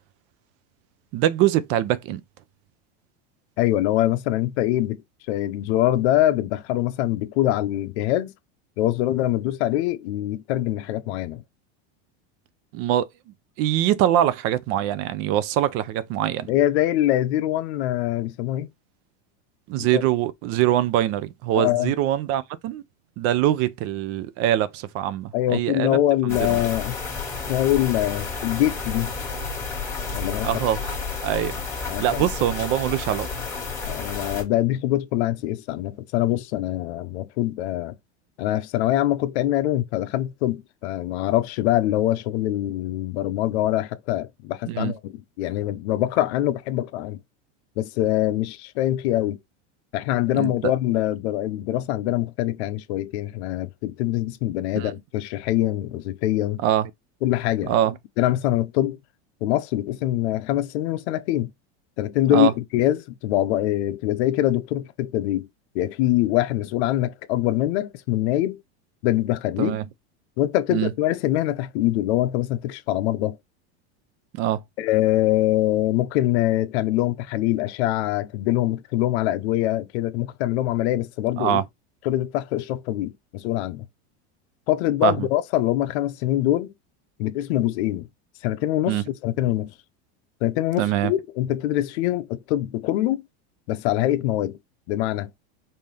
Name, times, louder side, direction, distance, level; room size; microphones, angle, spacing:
voice 1, 1.1-2.2 12.7-13.1 13.6-16.5 19.7-22.8 23.2-26.0 26.2-26.6 30.4-30.9 31.2-31.6 32.0-33.3 44.6-45.0 50.3-50.7 54.7-54.9 56.6-56.9 57.7-58.0 62.3-62.5 69.6-69.8 70.7-70.9 74.3-74.6 81.4-81.6 85.0-85.3 88.9-89.0 90.8-91.1, right 12 dB, 45° right, 0.6 m, -23 dB
voice 2, 3.6-8.3 8.8-11.4 16.5-18.7 19.8-20.0 21.5-21.9 25.3-27.0 27.5-29.1 30.1-30.5 31.9-32.2 33.8-38.0 38.4-45.1 45.4-47.2 47.8-49.4 49.9-56.6 57.2-57.7 58.2-59.0 59.4-61.5 62.0-65.5 65.7-68.6 69.0-69.8 70.4-73.4 74.8-81.6 82.0-83.9 84.7-86.7 87.2-88.1 88.4-89.7 90.4-93.2 93.7-94.6 94.9-95.3, left 14 dB, 65° left, 0.8 m, -24 dB
sound 1, 26.3-34.4, left 4 dB, 5° left, 2.0 m, -31 dB
5.5 x 2.8 x 3.3 m
supercardioid pair, 150°, 35 cm